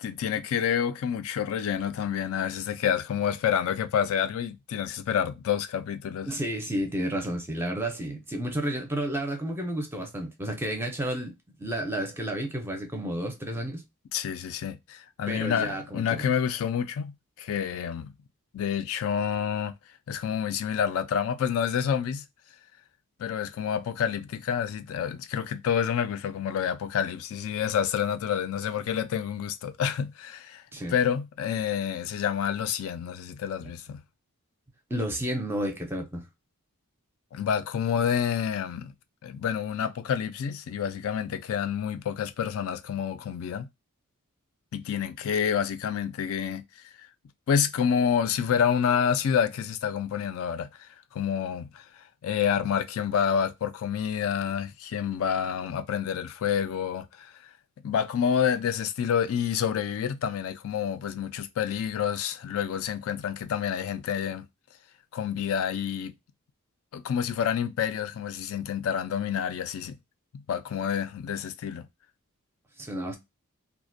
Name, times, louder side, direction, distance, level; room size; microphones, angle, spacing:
voice 1, 0.0-6.3 14.1-17.1 17.4-18.1 18.5-19.7 20.1-22.2 23.2-30.6 30.9-34.0 37.3-38.9 39.2-43.7 44.7-46.6 47.5-51.9 52.2-57.3 57.8-64.4 65.1-66.1 66.9-70.0 70.3-71.9, left 8 dB, 65° left, 0.3 m, -28 dB
voice 2, 6.3-11.3 11.6-13.8 15.3-16.3 30.7-30.9 34.9-36.3 72.8-73.2, right 1 dB, 10° right, 0.4 m, -31 dB
2.4 x 2.1 x 2.5 m
head